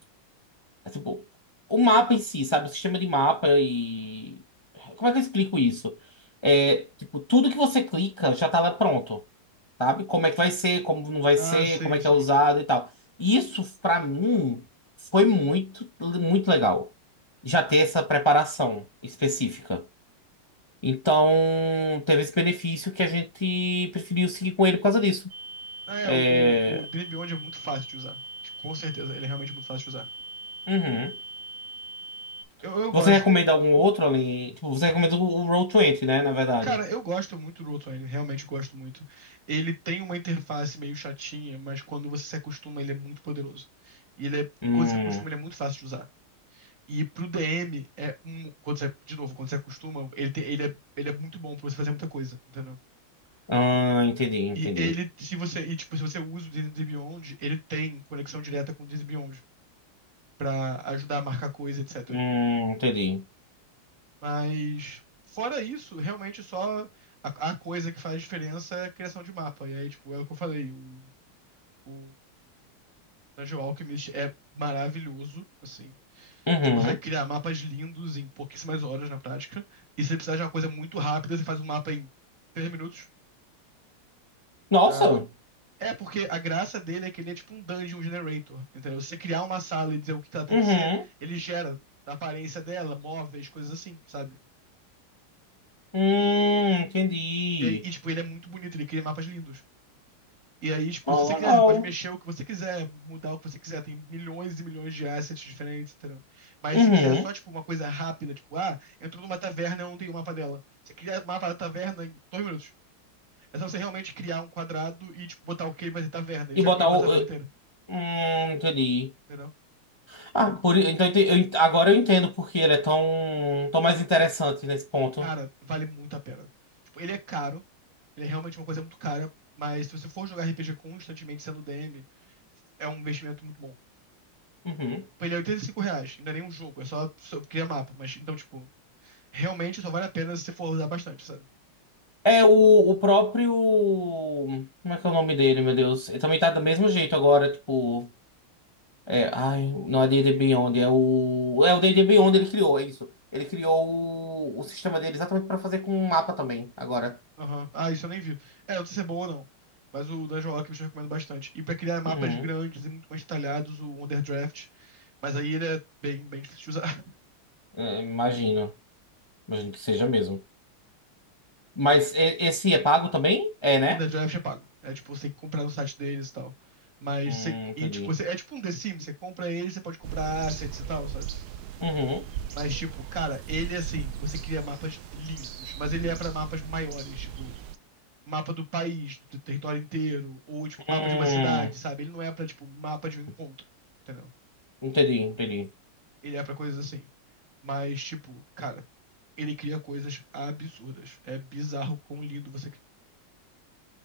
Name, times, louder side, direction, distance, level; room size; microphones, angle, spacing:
voice 1, 0.9-1.2 1.7-4.4 4.7-5.9 6.4-6.9 7.1-9.2 9.8-12.9 13.2-14.6 15.1-16.9 17.4-19.9 20.8-25.2 26.0-26.9 30.7-31.2 32.9-36.8 44.6-45.2 53.5-54.9 62.1-63.2 76.5-77.0 84.7-85.3 90.5-91.0 95.9-97.8 101.1-101.8 106.7-107.3 116.6-117.2 117.9-119.1 120.1-125.3 134.6-135.0 142.2-148.1 149.1-153.0 153.3-157.2 162.1-162.4 167.8-168.7 169.5-170.4 171.8-174.0 177.3-178.1 181.8-182.2 190.9-191.7 194.8-195.7, left 2 dB, 40° left, 0.4 m, -23 dB
voice 2, 11.4-12.3 25.9-28.2 28.6-30.1 32.6-33.2 36.6-44.5 44.7-46.1 46.5-52.8 54.5-59.4 60.4-62.2 64.2-65.0 65.3-66.9 67.4-71.1 71.9-72.1 73.4-82.1 82.6-83.1 84.9-85.2 85.8-90.9 91.2-91.8 92.1-94.4 97.6-99.6 100.6-110.6 111.0-112.7 113.5-117.4 119.3-119.5 125.2-126.5 126.9-127.6 128.2-129.3 129.6-132.0 132.8-133.7 135.2-138.7 139.0-141.4 157.4-159.5 159.9-167.0 173.9-176.5 177.0-181.3 182.6-187.6 188.3-193.6 194.1-194.3 196.2-197.1 197.6-198.8 199.4-202.8, right 1 dB, 40° right, 1.8 m, -33 dB
sound 1, 25.3-32.5, right 2 dB, 60° right, 1.2 m, -40 dB
sound 2, 180.0-187.7, right 11 dB, 75° right, 0.9 m, -37 dB
6.2 x 5.2 x 3.0 m
omnidirectional pair, 2.3 m